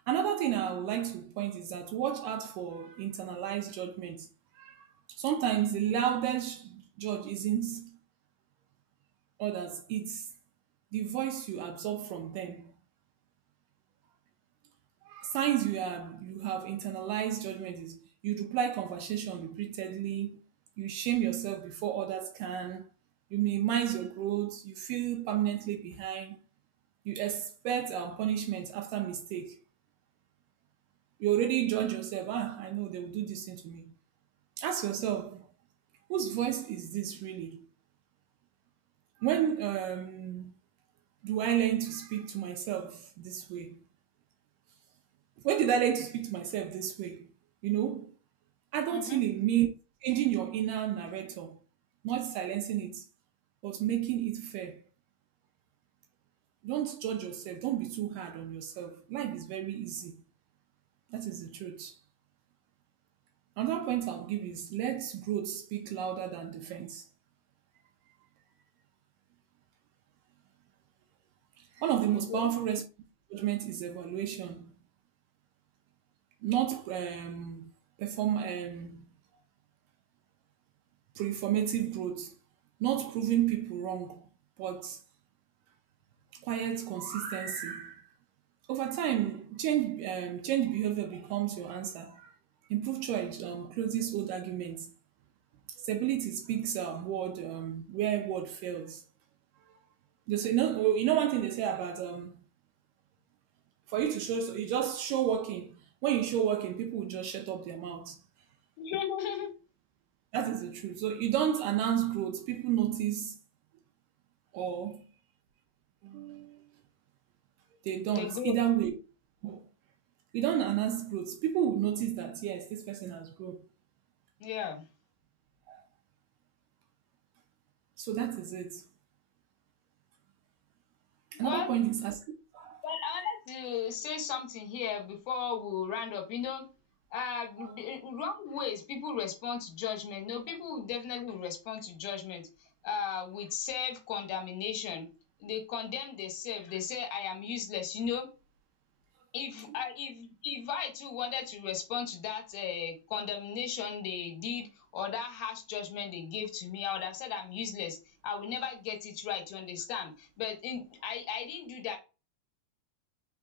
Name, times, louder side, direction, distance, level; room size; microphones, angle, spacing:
voice 1, 0.1-4.3 4.6-8.0 9.4-10.3 10.9-12.8 15.1-20.4 20.8-22.8 23.3-26.4 27.1-29.6 31.2-33.9 34.6-35.5 36.1-37.7 39.2-40.6 41.2-43.8 45.4-47.3 47.6-48.1 48.7-49.7 50.0-51.6 52.0-53.0 53.6-54.8 56.6-60.2 61.1-62.0 63.6-67.1 71.8-72.8 73.3-74.8 76.4-77.7 78.0-79.2 81.2-82.4 82.8-84.3 84.6-85.0 86.4-88.1 88.7-92.3 92.7-94.9 95.7-99.0 99.7-99.8 100.3-102.4 103.9-108.2 110.3-113.4 114.5-115.1 116.0-116.7 117.8-118.9 119.4-119.6 120.3-123.6 125.7-125.8 128.0-128.9 131.3-132.2 132.5-132.8 137.6-137.7, right 11 dB, 80° right, 2.0 m, -32 dB
voice 2, 48.9-49.2 72.1-72.5 108.8-109.5 118.1-118.6 124.4-124.9 131.3-131.8 132.8-136.7 137.1-142.5 142.8-145.1 145.4-148.3 149.3-158.0 158.2-162.0, left 7 dB, 90° left, 2.8 m, -36 dB
5.4 x 3.7 x 2.3 m
omnidirectional pair, 4.2 m